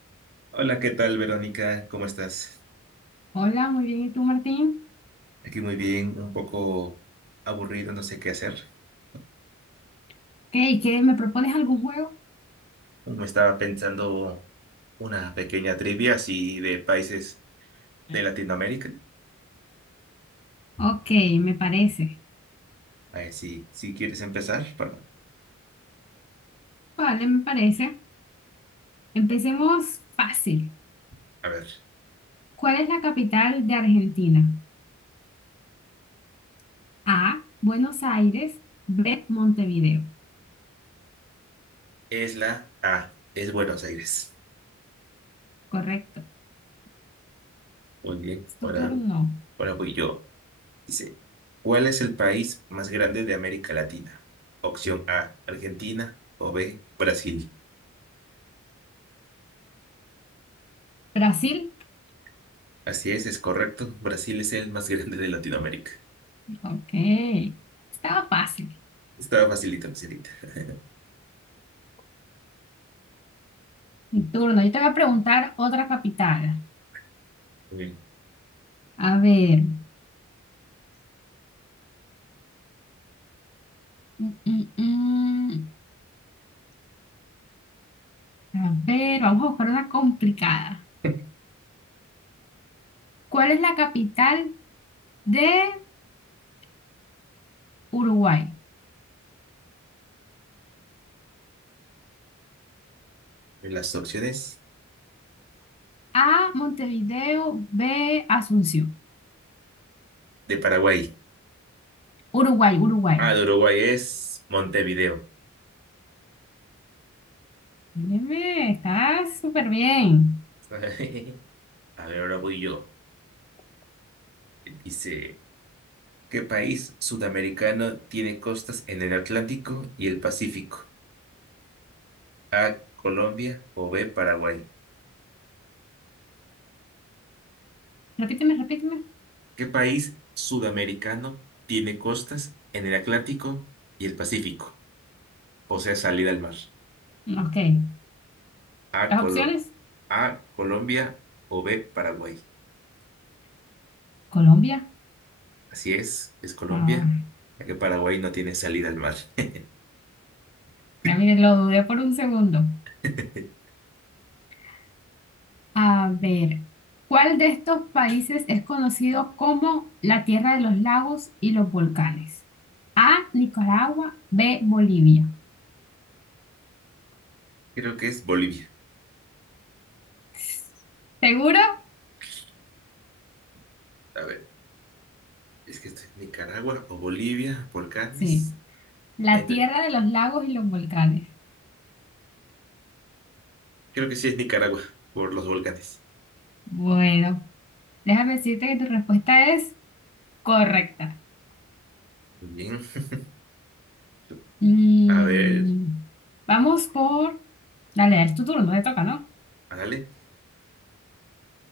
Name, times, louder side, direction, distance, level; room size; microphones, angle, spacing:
voice 1, 0.5-2.5 5.4-6.9 7.5-8.6 13.1-14.4 15.0-17.3 18.1-19.0 23.1-25.0 31.4-31.8 42.1-43.1 43.3-44.3 48.0-48.9 49.6-50.2 50.9-51.1 51.6-54.2 54.6-56.1 56.4-57.4 62.9-65.9 69.3-70.8 77.7-78.0 91.0-91.2 103.6-104.5 110.5-111.1 113.2-115.2 120.7-121.4 122.0-122.8 124.7-125.3 126.3-130.8 132.5-132.8 133.0-134.6 139.6-140.1 140.4-141.3 141.7-142.5 142.7-143.6 144.0-144.7 145.7-146.6 148.9-149.5 150.1-151.1 151.5-152.4 155.7-157.0 157.6-159.6 163.0-163.5 177.8-178.7 182.2-182.4 184.1-184.4 185.7-188.3 189.3-189.6 193.9-195.9 202.4-203.2 205.1-205.6 209.7-210.0, right 3 dB, 50° right, 1.7 m, -27 dB
voice 2, 3.3-4.8 10.5-12.1 18.1-18.2 20.8-22.1 27.0-28.0 29.1-30.7 32.6-34.6 37.1-38.5 38.9-40.1 45.7-46.0 48.6-49.4 61.1-61.7 66.5-67.5 68.0-68.7 74.1-76.6 79.0-79.8 84.2-85.7 88.5-90.8 93.3-94.5 95.3-95.8 97.9-98.6 106.1-108.9 112.3-113.3 117.9-120.4 138.2-139.0 147.3-147.9 149.1-149.6 154.3-154.9 156.7-157.2 161.0-162.8 164.6-164.8 165.7-166.6 167.1-172.3 173.0-175.3 180.3-180.6 181.2-181.8 188.2-188.5 189.2-191.3 196.7-197.4 198.1-199.7 200.4-201.1 204.6-206.0 206.5-207.4 208.0-209.2, left 3 dB, 30° left, 0.7 m, -21 dB
7.9 x 4.4 x 4.8 m
head